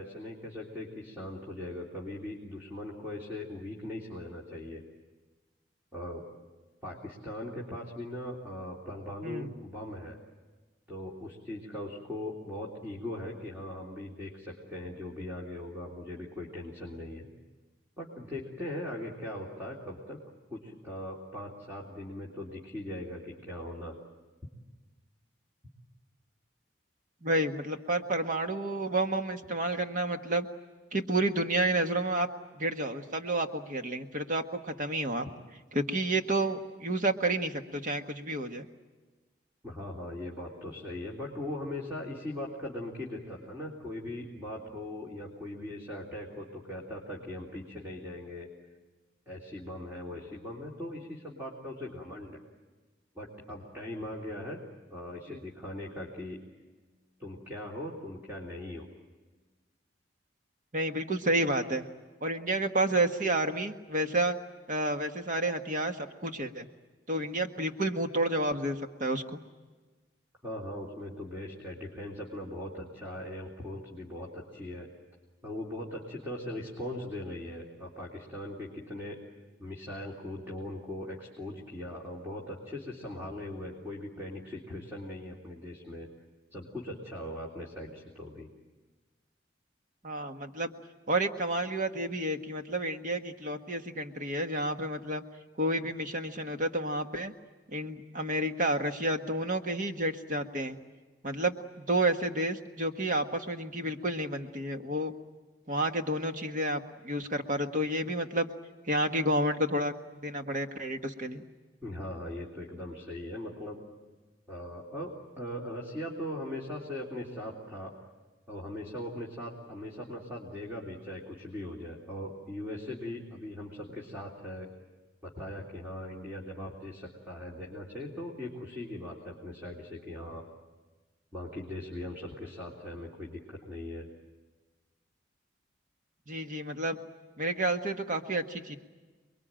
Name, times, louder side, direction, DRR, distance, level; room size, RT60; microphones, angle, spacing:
voice 1, 0.0-4.8 5.9-6.2 6.8-10.2 10.9-17.3 18.0-20.2 20.5-24.0 39.6-48.5 49.3-52.4 53.1-54.6 54.9-56.4 57.2-58.9 70.4-74.9 75.4-79.2 79.6-86.1 86.5-88.5 111.8-113.8 114.5-117.9 118.5-124.7 125.2-130.4 131.3-134.1, left 1 dB, 10° right, -3 dB, 3.4 m, -40 dB
voice 2, 27.2-30.5 30.9-32.3 32.6-35.3 35.7-38.7 55.3-55.4 60.7-61.8 62.2-64.4 64.7-66.7 67.1-69.4 90.0-90.7 91.1-95.2 95.6-97.3 97.7-100.8 101.2-105.1 105.7-108.5 108.9-111.5 136.3-137.0 137.4-138.8, right 1 dB, 40° right, 5 dB, 1.6 m, -30 dB
29.0 x 22.0 x 9.0 m, 1.3 s
head